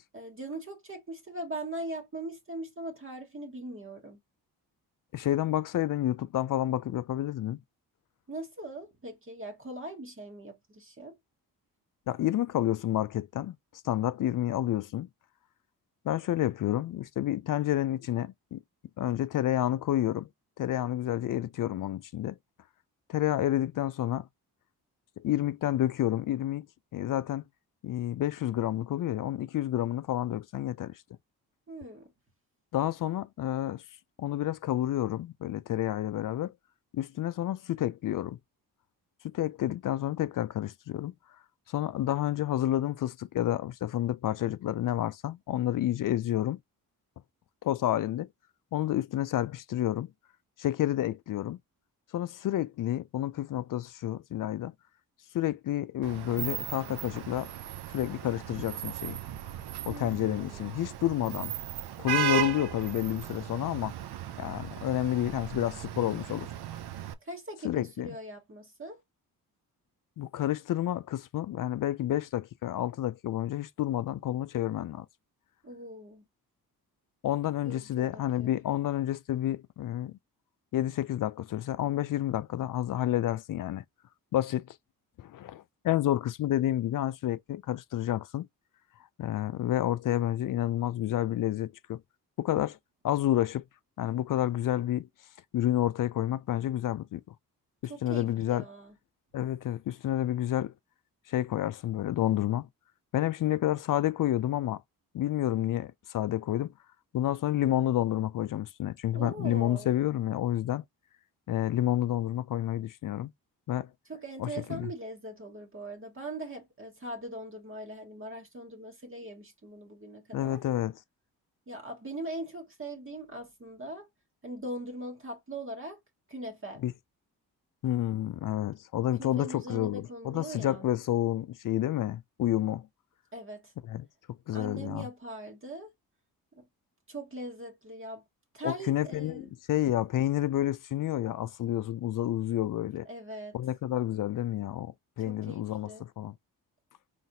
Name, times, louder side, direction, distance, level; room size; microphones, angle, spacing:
voice 1, 0.1-4.2 8.3-11.2 31.7-32.1 59.9-60.7 67.2-69.0 75.6-76.2 77.6-78.5 97.9-98.9 109.1-109.9 114.1-120.6 121.7-124.1 124.4-126.0 126.3-126.8 129.2-130.9 133.3-133.7 134.5-135.9 136.6-136.7 137.1-138.2 138.5-139.5 143.0-143.6 145.3-146.0, right 1 dB, 30° right, 1.4 m, -41 dB
voice 2, 5.1-7.6 12.1-13.6 13.8-15.1 16.0-18.6 19.0-20.3 20.6-22.4 23.1-24.3 25.2-26.7 26.9-27.4 27.8-31.0 32.7-33.8 34.2-36.5 36.9-38.4 39.2-41.1 41.7-46.6 47.6-48.3 48.7-50.1 50.6-51.6 52.1-54.7 55.3-57.5 57.9-59.2 59.9-61.5 62.0-63.9 64.4-66.5 67.6-68.2 70.2-75.1 77.2-80.2 80.7-83.8 84.3-84.8 85.2-88.5 89.2-92.0 92.4-92.8 93.0-93.6 94.0-95.1 95.5-97.3 97.8-98.6 99.3-100.7 101.3-102.7 103.1-104.8 105.1-106.7 107.1-110.8 111.5-113.3 113.7-113.9 114.4-114.9 120.3-121.0 126.8-126.9 127.8-132.9 133.8-134.1 134.5-135.1 138.6-143.1 143.5-146.3, left 13 dB, 55° left, 0.5 m, -29 dB
Vehicle horn car horn honking / Traffic noise roadway noise, 56.0-67.1, right 10 dB, 80° right, 0.7 m, -36 dB
4.0 x 3.3 x 2.7 m
cardioid pair, 65°, 39 cm